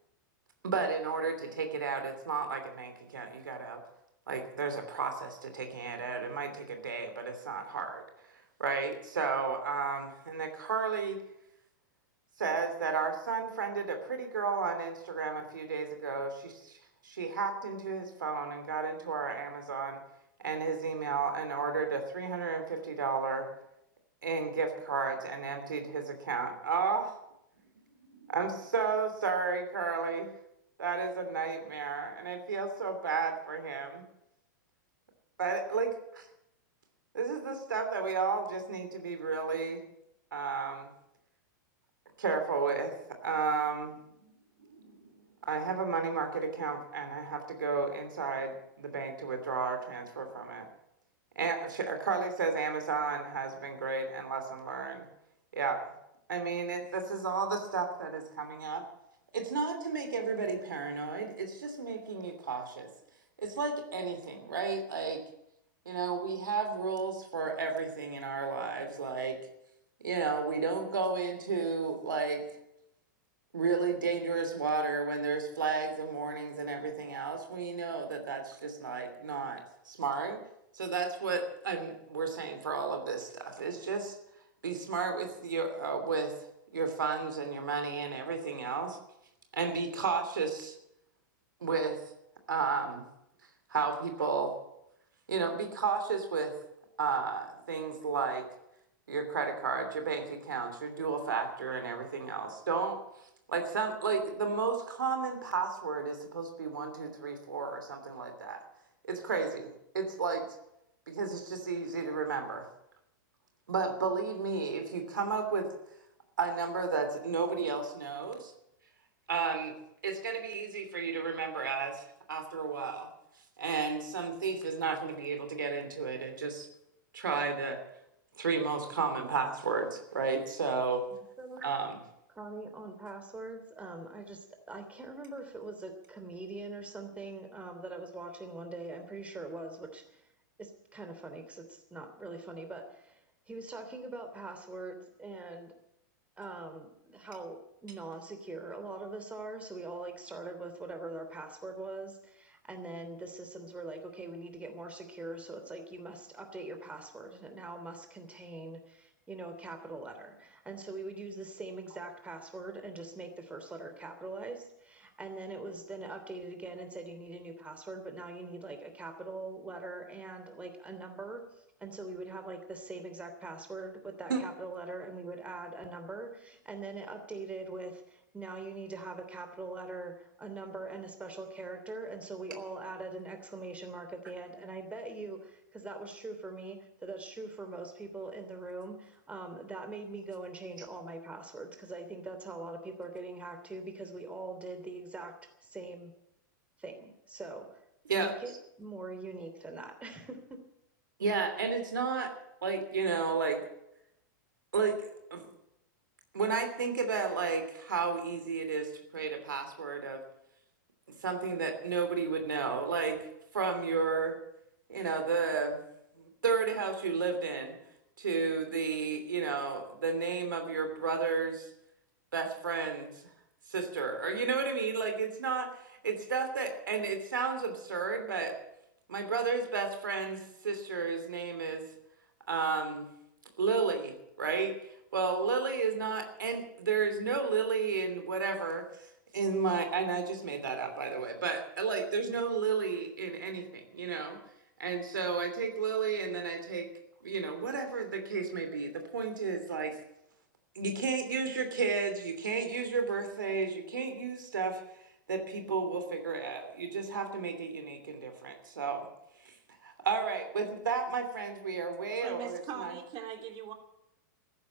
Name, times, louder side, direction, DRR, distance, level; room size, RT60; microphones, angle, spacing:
voice 1, 0.6-3.8 4.3-8.0 8.6-11.2 12.4-16.8 17.0-20.0 20.4-23.5 24.2-27.1 28.0-30.3 30.8-34.0 35.4-36.2 37.1-39.8 40.3-40.9 42.2-42.9 43.2-43.9 44.2-44.3 44.7-45.1 45.5-50.7 51.4-55.1 55.5-55.8 56.3-58.8 59.3-62.9 63.4-65.2 65.8-69.4 70.0-72.4 73.5-80.4 80.7-84.1 84.6-86.3 86.7-89.0 89.5-90.7 91.6-92.0 92.5-93.1 93.7-94.5 95.3-96.5 97.0-98.4 99.1-103.0 103.5-108.6 109.0-110.4 111.1-112.7 113.7-115.7 116.4-118.5 119.3-119.7 120.0-123.1 123.6-126.7 127.1-127.8 128.4-131.0 131.6-132.0 174.3-174.5 198.1-198.3 201.2-202.3 202.6-203.6 204.7-205.5 206.3-210.2 211.2-213.2 213.5-214.4 214.9-215.8 216.2-217.8 218.2-221.7 222.3-223.1 223.7-228.6 229.1-231.9 232.5-233.1 233.6-234.7 235.1-238.9 239.3-244.4 244.8-246.9 247.2-250.0 250.7-254.8 255.3-259.1 259.4-259.6 259.8-262.9, right 5 dB, 85° right, 6 dB, 2.9 m, -32 dB
voice 2, 131.1-131.6 132.3-140.3 140.6-143.2 143.5-145.7 146.4-195.3 195.6-196.1 196.8-197.8 198.1-200.7, right 3 dB, 10° right, 6 dB, 3.0 m, -43 dB
voice 3, 262.2-263.7, right 9 dB, 45° right, 5 dB, 2.9 m, -41 dB
14.5 x 11.5 x 8.7 m, 0.82 s
hypercardioid pair, 105°, 11 cm